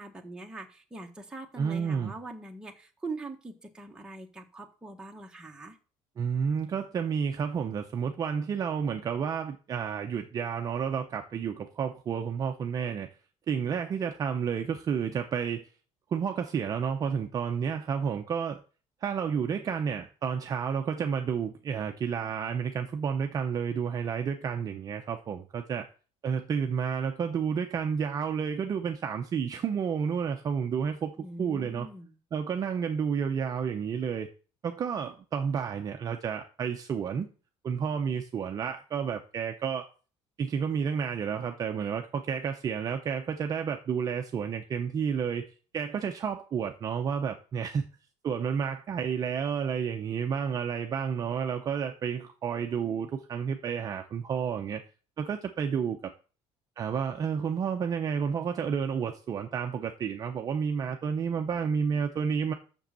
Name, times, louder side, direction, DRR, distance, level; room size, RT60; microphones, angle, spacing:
voice 1, 0.0-5.8 31.2-32.1, right 2 dB, 5° right, 1 dB, 1.2 m, -42 dB
voice 2, 1.6-2.1 6.2-13.1 13.5-15.7 16.1-18.6 19.0-25.9 26.2-31.9 32.3-34.3 34.6-37.3 37.6-39.9 40.4-45.5 45.7-47.9 48.2-54.8 55.2-56.1 56.8-62.5, right 7 dB, 30° right, 4 dB, 0.7 m, -31 dB
6.5 x 6.2 x 7.4 m, 0.37 s
cardioid pair, 155°, 11 cm